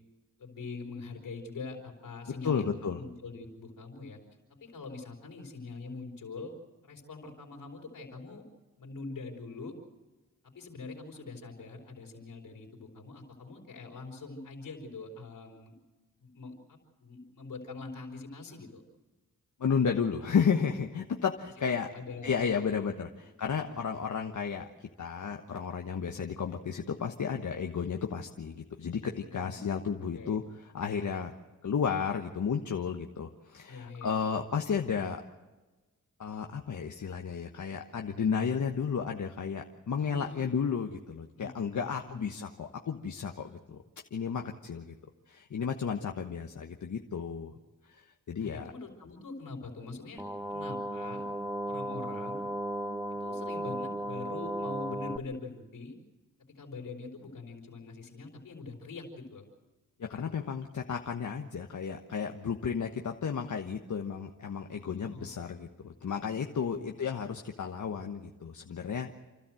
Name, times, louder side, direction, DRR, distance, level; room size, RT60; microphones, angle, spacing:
voice 1, 0.4-4.2 4.6-6.5 6.8-8.4 8.8-9.7 10.4-15.7 16.2-18.8 21.9-22.9 23.6-23.9 29.3-29.7 30.1-30.4 33.7-34.2 40.0-40.5 41.4-41.5 41.8-42.3 48.4-50.2 50.5-51.3 51.7-52.5 53.2-56.0 56.5-59.4 64.7-65.4 66.3-66.9, left 3 dB, 75° left, 1 dB, 4.6 m, -44 dB
voice 2, 2.4-3.0 19.6-21.9 22.2-30.4 30.7-31.3 31.6-35.2 36.2-43.8 44.1-44.9 45.3-47.5 47.9-48.0 48.3-48.7 60.1-69.1, left 6 dB, 60° left, 3 dB, 1.3 m, -33 dB
sound 1, 50.2-55.2, right 1 dB, 10° right, 1.3 m, -35 dB
29.0 x 13.0 x 7.8 m, 1.2 s
cardioid pair, 50°, 33 cm